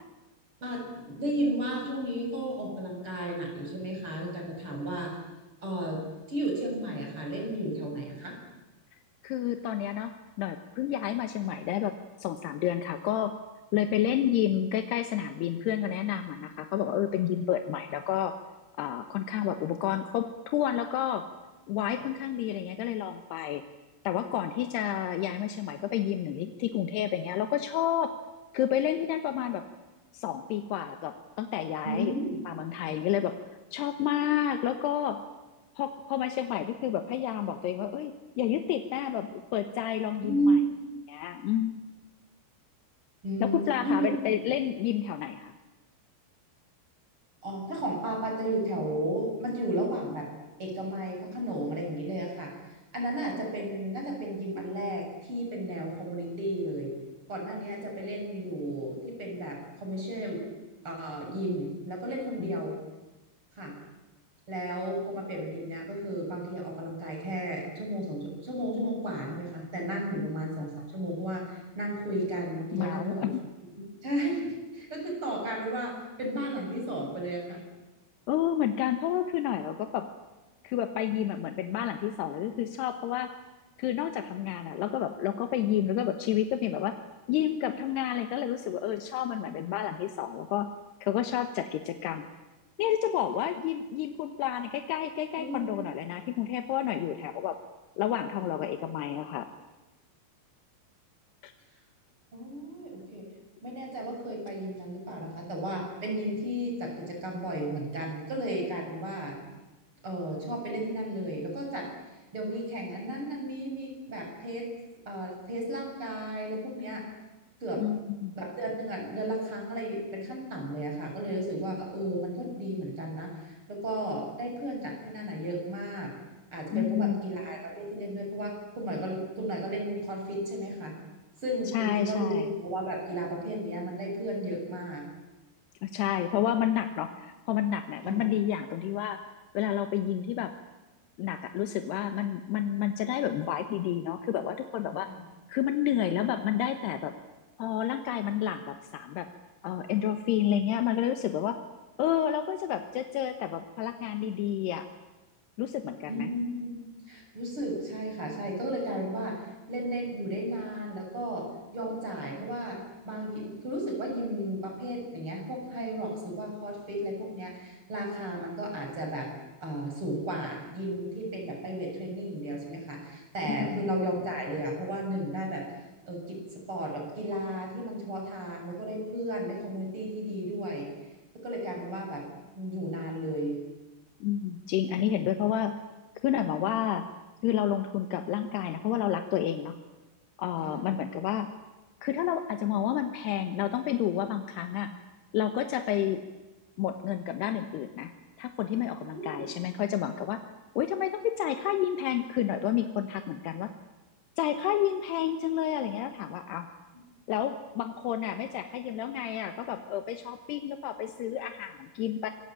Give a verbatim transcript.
มาได้ยินว่าช่วงนี้ก็ออกกำลังกายหนักอยู่ใช่ไหมคะอยากจะถามว่าเอ่อที่อยู่เชียงใหม่อะค่ะเล่นอยู่แถวไหนอะคะคือตอนเนี้ยเนาะหน่อยเพิ่งย้ายมาเชียงใหม่ได้แบบสองสามเดือนค่ะก็เลยไปเล่นยิมใกล้ๆสนามบินเพื่อนก็แนะนำอะนะคะเขาบอกว่าเออเป็นยิมเปิดใหม่แล้วก็เอ่อค่อนข้างแบบอุปกรณ์ครบถ้วนแล้วก็ไว้ค่อนข้างดีอะไรเงี้ยก็เลยลองไปแต่ว่าก่อนที่จะย้ายมาเชียงใหม่ก็ไปยิมหนึ่งที่ที่กรุงเทพอย่างเงี้ยแล้วก็ชอบคือไปเล่นที่นั่นประมาณแบบสองปีกว่าแบบตั้งแต่ย้าอืยมมาเมืองไทยก็เลยแบบชอบมากแล้วก็ พอพอมาเชียงใหม่ก็คือแบบพยายามบอกตัวเองว่าเอ้ยอย่ายึดติดนะแบบเปิดใจลองยิอืมใหม่มอย่างเงี้ยอืมอืแล้วคุณปลาคะไปไปม เล่นยิมแถวไหนคะอ๋อถ้าของปาปาจะอยู่แถวมันอยู่ระหว่างแบบเอกมัยพระโขนงอะไรอย่างนี้เลยอะค่ะอันนั้นอาจจะเป็นน่าจะเป็นยิมอันแรกที่เป็นแนวคอมมูนิตี้เลยก่อนหน้านี้จะไปเล่นอยู่ที่เป็นแบบคอมเมอร์เชียลเอ่อยิมแล้วก็เล่นคนเดียวค่ะแล้วพอมาเปลี่ยนเป็นยิมเนี้ยก็คือบางทีออกกำลังกายแค่ชั่วโมงสองชั่วโมงชั่วโมงกว่าใช่ไหมคะแต่นั่งอยู่ประมาณสองสามชั่วโมงเพราะว่านั่งคุยกันบางทีก็เมาส์นั่งคุยกันใช่ก็คือต่อกันเรียกว่าเป็นบ้านหลังที่สองไปเลยอะค่ะ เออเหมือนกันเพราะว่าคือหน่อยเราก็แบบคือแบบไปยิมอะเหมือนเป็นบ้านหลังที่สองเลยก็คือชอบเพราะว่าคือนอกจากทำงานอ่ะแล้วก็แบบเราก็ไปยิมแล้วก็แบบชีวิตก็มีแบบว่ายิมกับทำงานอะไรก็เลยรู้สึกว่าเออชอบมันเหมือนเป็นบ้านหลังที่สองแล้วก็เขาก็ชอบจัดกิจกรรมเนี่ยจะบอกว่ายิมยิมคุณปลาเนี่ยใกล้ใกล้ใกล้ใกล้ๆคอนโดหน่อยเลยนะที่กรุงเทพเพราะว่าหน่อยอยู่แถวแบบระหว่างทองหล่อกับเอกมัยอะค่ะ อ๋อโอเคไม่แน่ใจว่าเคยไปยิมนั้นหรือเปล่านะคะแต่ว่าเป็นยิมที่จัดกิจกรรมบ่อยเหมือนกันก็เลยกลายเป็นว่าเออชอบไปเล่นที่นั่นเลยแล้วก็จัดเดี๋ยวมีแข่งอันนั้นอันนี้มีแบบเทสเอ่อเทสร่างกายอะไรพวกเนี้ยเกือบแบบเดือนหนึ่งอะเดือนละครั้งอะไรเป็นขั้นต่ำเลยอะค่ะก็เลยรู้สึกว่าเออมันก็ดีเหมือนกันนะแล้วก็ได้เพื่อนจากที่นั่นอะเยอะมากอาจจะเป็นเพราะแบบกีฬาประเภทที่เล่นด้วยเพราะว่าคุณหน่อยก็คุณหน่อยก็เล่นคอร์ดฟิตใช่ไหมคะ ซึ่งใช่คุณก็ใช่ รู้ว่าแบบกีฬาประเภทเนี้ยมันได้เพื่อนเยอะมากใช่เพราะว่ามันหนักเนาะพอมันหนักเนี่ยมันมันดีอย่างตรงที่ว่าเวลาเราไปยิงที่แบบหนักอะรู้สึกว่ามันมันมันจะได้แบบไวบ์ดีๆเนาะคือแบบว่าทุกคนแบบว่าคือมันเหนื่อยแล้วแบบมันได้แต่แบบพอร่างกายมันหลั่งแบบสารแบบเอ่อเอนโดรฟินอะไรเงี้ยมันก็เลยรู้สึกแบบว่าเออเราก็จะแบบจะเจอแต่แบบพลังงานดีๆอะรู้สึกเหมือนกันอืไหมมรู้สึกใช่ค่ะใช่ก็เลยกลายเป็นว่าเล่นเล่นอยู่ได้นานแล้วก็ยอมจ่ายเพราะว่าบางยิมคือรู้สึกว่ายิมประเภทอย่างเงี้ยพวกไฮร็อกหรือว่าคอร์สฟิตอะไรพวกเนี้ยราคามันก็อาจจะแบบเอ่อสูงกว่ายิมที่เป็นแบบไปเวทเทรนนิ่งอย่างเดียวใช่ไหมคะแต่อืคือเรายอมจ่ายเลยอะเพราะว่าหนึ่งได้แบบเออกิจสปอร์ตแบบกีฬาที่มันเฉพาะทางแล้วก็ได้เพื่อนได้คอมมูนิตี้ที่ดีด้วยแล้วก็เลยกลายเป็นว่าแบบอยู่นานเลยอืมจริงอันนี้เห็นด้วยเพราะว่าคือหน่อยมาว่าคือเราลงทุนกับร่างกายนะเพราะว่าเรารักตัวเองเนาะ เอ่อมันเหมือนกับว่าคือถ้าเราอาจจะมองว่ามันแพงเราต้องไปดูว่าบางครั้งอะเราก็จะไปหมดเงินกับด้านอื่นๆนะถ้าคนที่ไม่ออกกำลังกายใช่ไหมเขาจะบอกกับว่าโอ๊ยทำไมต้องไปจ่ายค่ายิมแพงคือหน่อยว่ามีคนทักเหมือนกันว่าจ่ายค่ายิมแพงจังเลยอะไรเงี้ยแล้วถามว่าเอาแล้วบางคนอ่ะไม่จ่ายค่ายิมแล้วไงอ่ะก็แบบเออไปช้อปปิ้งแล้วก็ไปซื้ออาหารกินไป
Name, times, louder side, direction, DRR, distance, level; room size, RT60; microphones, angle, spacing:
voice 1, 0.6-5.2 5.6-6.0 6.3-8.4 22.0-22.1 31.8-32.4 40.3-40.8 43.2-44.4 47.4-50.3 50.6-52.5 52.9-56.9 57.3-60.5 60.8-62.8 63.5-63.8 64.5-73.3 73.7-77.6 85.8-85.9 95.4-95.8 102.3-103.3 103.6-109.4 110.0-111.9 112.3-114.7 115.1-117.0 117.6-117.8 118.4-126.1 126.5-130.9 131.4-135.0 138.0-138.3 145.1-145.2 156.1-159.4 159.7-162.8 163.0-169.3 169.6-175.7 176.1-180.9 181.3-182.3 182.6-183.6 190.6-190.8 199.1-199.5, right 1 dB, 25° right, 1 dB, 7.9 m, -33 dB
voice 2, 9.2-11.9 12.2-13.3 13.7-18.4 18.8-21.2 21.7-23.6 24.0-28.1 28.5-29.6 30.1-32.1 32.5-33.4 33.7-35.2 35.8-40.6 41.1-41.8 43.4-45.5 62.4-62.6 70.1-70.3 72.7-73.4 78.3-80.1 80.6-83.3 83.8-87.0 87.3-90.7 91.0-92.3 92.8-97.5 98.0-99.5 101.4-101.5 117.8-118.3 126.7-127.2 131.7-132.5 135.8-139.2 139.5-140.5 141.2-145.1 145.5-147.1 147.6-149.3 149.6-151.6 152.0-154.8 155.6-156.3 173.4-173.9 184.2-185.8 186.2-187.1 187.4-189.8 190.4-191.5 192.0-194.9 195.3-196.2 196.8-198.1 198.4-200.4 200.8-203.7 204.4-206.7 207.3-212.3, left 11 dB, 70° left, 7 dB, 2.8 m, -30 dB
26.5 x 23.0 x 9.0 m, 1.1 s
omnidirectional pair, 5.8 m